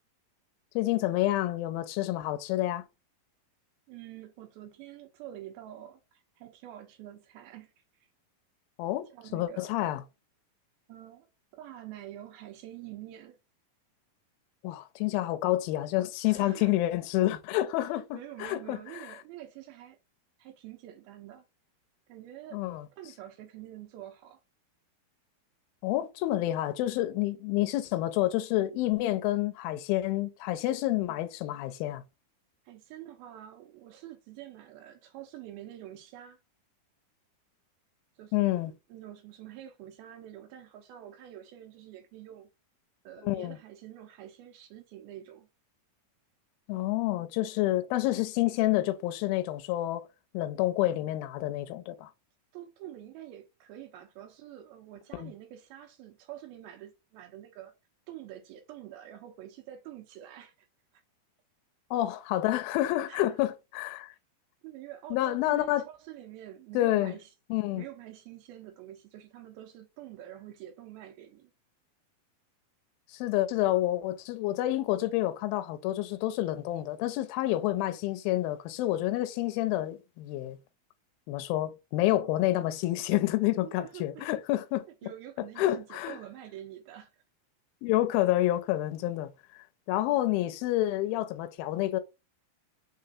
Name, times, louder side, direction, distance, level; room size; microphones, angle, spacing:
voice 1, 0.8-2.8 8.8-10.0 14.6-18.8 22.5-22.9 25.8-32.0 38.3-38.7 43.2-43.6 46.7-50.1 50.3-52.1 55.1-55.3 61.9-64.1 65.1-65.8 66.7-67.1 67.5-67.8 73.1-80.6 81.3-84.9 85.6-86.2 87.8-89.3 89.9-92.0, left 15 dB, 80° left, 2.2 m, -28 dB
voice 2, 3.9-8.1 9.1-9.7 10.9-13.4 16.2-16.7 17.9-20.0 20.4-21.4 22.1-22.6 23.0-24.4 32.6-36.4 38.2-42.5 43.0-45.5 52.5-57.7 58.1-60.7 60.9-61.0 63.1-63.4 64.6-65.7 66.0-67.3 67.7-71.5 83.6-84.3 84.9-87.2, right 12 dB, 85° right, 2.4 m, -47 dB
5.8 x 3.3 x 2.6 m
omnidirectional pair, 4.5 m